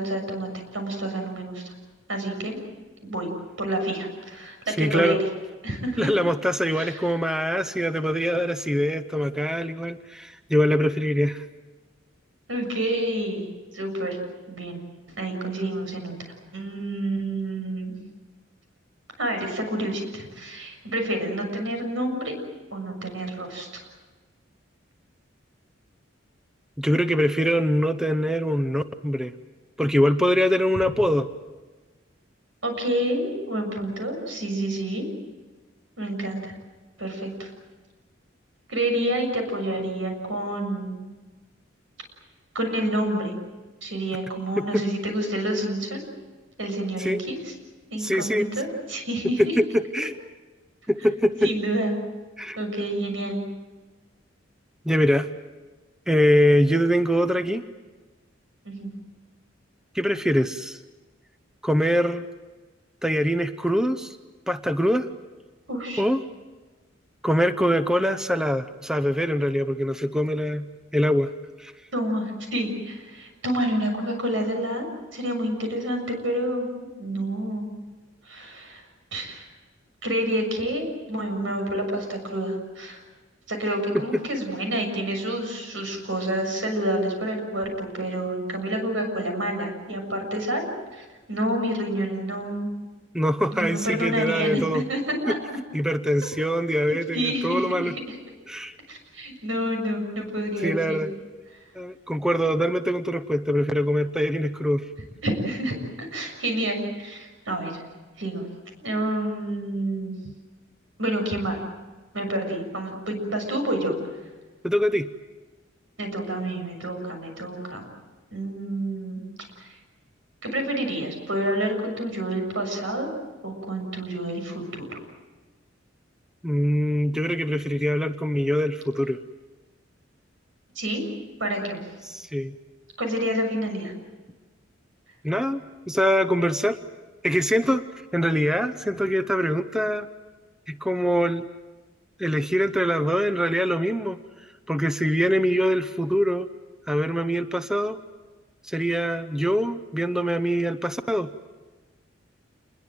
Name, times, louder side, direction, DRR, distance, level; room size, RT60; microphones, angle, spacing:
voice 1, 0.0-1.7 2.1-2.6 3.0-3.3 3.6-5.2 5.6-6.1 6.7-7.0 12.5-13.5 13.7-14.2 14.5-14.8 15.2-16.1 16.5-17.9 19.2-22.4 22.7-23.7 32.6-35.1 36.0-36.6 37.0-37.5 38.7-41.0 42.5-43.3 43.8-46.1 46.6-47.5 47.9-49.6 51.4-51.9 52.5-53.4 58.6-58.9 65.7-66.0 71.9-77.7 78.2-78.8 79.1-79.5 80.0-83.0 83.5-90.7 90.9-92.7 93.5-95.4 96.8-98.2 98.9-101.0 105.2-107.8 108.2-108.5 108.8-110.2 111.0-111.6 112.1-114.0 116.0-117.9 118.3-119.2 119.6-119.8 120.4-123.1 123.4-125.0 130.7-131.0 131.4-131.8 133.0-133.9, right 1 dB, 80° right, 4 dB, 6.9 m, -28 dB
voice 2, 4.8-5.2 6.0-11.4 26.8-29.3 29.8-31.2 44.7-44.8 47.0-47.2 48.0-48.4 49.4-50.2 50.9-51.5 52.4-52.6 54.8-55.3 56.1-57.6 59.9-60.8 61.6-62.2 63.0-64.2 64.5-65.1 66.0-66.2 67.2-71.3 71.6-71.7 93.1-94.8 95.7-97.9 98.5-98.7 100.6-101.1 101.8-104.8 114.6-115.1 126.4-129.2 132.0-132.6 135.2-135.6 135.9-136.8 137.2-137.8 138.1-140.1 140.7-141.5 142.2-144.2 144.7-146.5 146.9-148.0 148.6-151.3, equal, 5° right, 9 dB, 0.8 m, -23 dB
28.5 x 21.5 x 7.8 m, 1.3 s
head